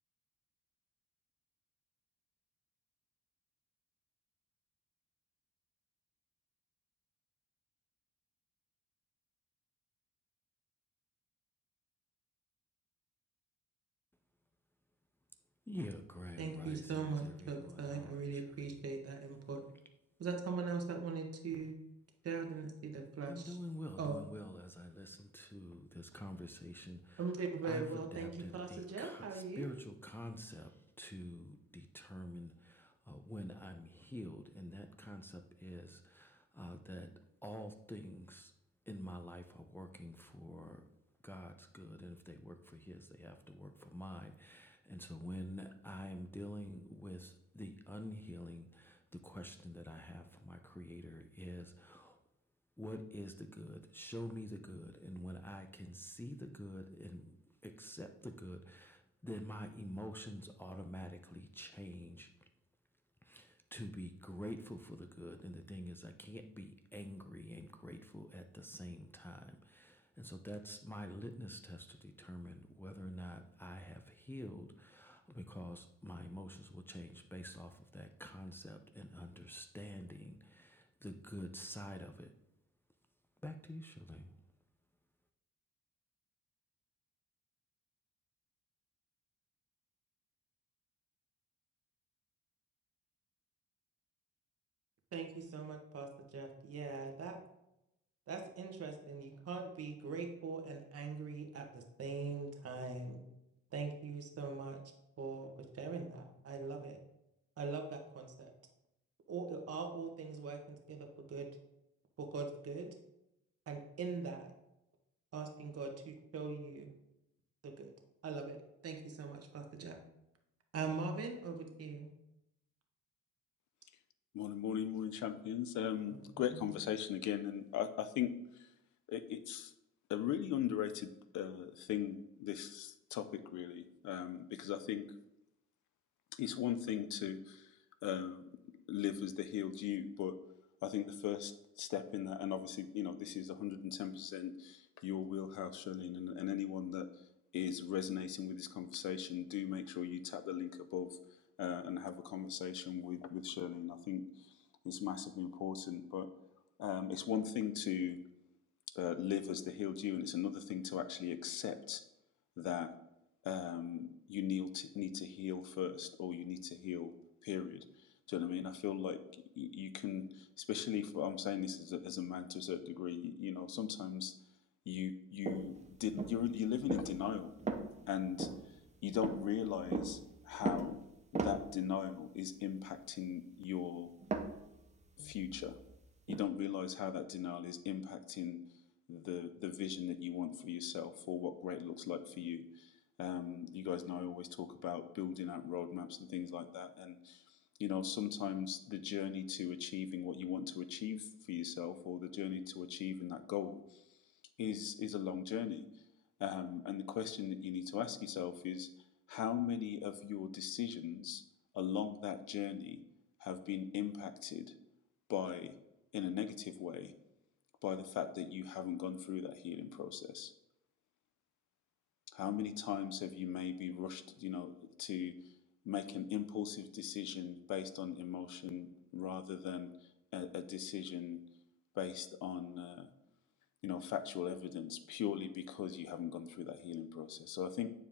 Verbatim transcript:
You're a grand Thank you so rising much, to everyone Doctor. I really out appreciate that input. Was that someone else that wanted to share? I didn't see the there. I'm flash. doing well, doing Oh, well as I listen to this conversation. I'm doing very I've well. Thank you, adapted Pastor a Jeff. How co- are you? spiritual concept to determine uh, when I'm healed, and that concept is uh, that all things in my life are working for God's good, and if they work for His, they have to work for mine. And so when I'm dealing with the unhealing, the question that I have for my Creator is, what is the good? Show me the good. And when I can see the good and accept the good, then my emotions automatically change to be grateful for the good. And the thing is, I can't be angry and grateful at the same time. And so that's my litmus test to determine whether or not I have healed, because my emotions will change based off of that concept and understanding the good side of it. Back to you, Charlene. Thank you so much, Pastor Jeff. Yeah, that that's interesting. You can't be grateful and angry at the same time. Thank you so much for, for sharing that. I love it. I love that concept. All, are all things working together for good, for God's good? And in that, asking God to show you the good. I love it. Thank you so much, Pastor Jeff. Um, Marvin, over to you. Morning, morning, morning, champions. Um, great conversation again, and I, I think it's a really underrated uh, thing, this topic, really, um, because I think it's one thing to uh, live as the healed you, but I think the first step in that, and obviously, you know, this is one hundred ten percent your wheelhouse, Charlene, and, and anyone that is resonating with this conversation, do make sure you tap the link above uh, and have a conversation with, with Charlene. I think it's massively important, but um, it's one thing to uh, live as the healed you, and it's another thing to actually accept that um, you need to, need to heal first, or you need to heal, period. Do you know what I mean? I feel like you can, especially for, I'm saying this as a, as a man to a certain degree, you know, sometimes you you didn't, you're, you're living in denial, and you don't realize how that denial is impacting your future. You don't realize how that denial is impacting the the vision that you want for yourself, or what great looks like for you. Um, you guys know I always talk about building out roadmaps and things like that, and you know, sometimes the journey to achieving what you want to achieve for yourself, or the journey to achieving that goal, is is a long journey. Um, and the question that you need to ask yourself is, how many of your decisions along that journey have been impacted by, in a negative way, by the fact that you haven't gone through that healing process? How many times have you maybe rushed, you know, to make an impulsive decision based on emotion rather than a, a decision based on, uh, you know, factual evidence, purely because you haven't gone through that healing process? So I think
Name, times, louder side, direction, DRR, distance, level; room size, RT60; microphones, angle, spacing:
voice 1, 15.7-18.8 23.3-27.3 27.6-37.1 37.4-38.5 38.9-40.9 41.2-52.2 52.8-57.4 57.6-62.5 63.2-82.3 83.4-84.4, equal, 5° left, 5 dB, 0.5 m, -48 dB
voice 2, 16.4-19.7 20.2-21.8 22.2-23.6 24.0-24.2 27.2-29.7 95.1-97.4 98.3-103.2 103.7-104.8 105.2-107.0 107.6-108.5 109.3-111.5 112.2-112.9 113.7-114.5 115.3-116.9 117.6-117.9 118.2-118.6 118.8-120.0 120.7-122.1 126.1-126.2 126.5-126.7, right 4 dB, 50° right, 4 dB, 1.4 m, -42 dB
voice 3, 124.3-128.7 129.1-129.7 130.1-135.1 136.3-137.7 138.0-138.4 138.9-140.3 140.8-147.1 147.5-151.2 151.6-154.2 154.8-156.3 156.8-158.2 159.0-162.0 162.6-162.9 163.4-167.1 167.4-167.8 168.3-174.3 174.9-177.5 178.1-178.5 179.0-181.0 181.3-184.1 185.2-185.8 186.3-188.6 189.1-192.9 193.2-204.0 204.6-205.8 206.4-208.9 209.3-211.4 211.7-213.0 213.4-214.7 215.3-215.7 216.1-217.1 217.8-220.5 222.3-225.3 225.8-229.9 230.3-231.4 231.9-233.1 233.8-237.9, left 10 dB, 75° left, 12 dB, 0.6 m, -39 dB
sound 1, 175.5-182.0 184.2-186.4, right 3 dB, 25° right, 0.8 m, -40 dB
9.1 x 4.6 x 3.6 m, 0.84 s
cardioid pair, 90°, 30 cm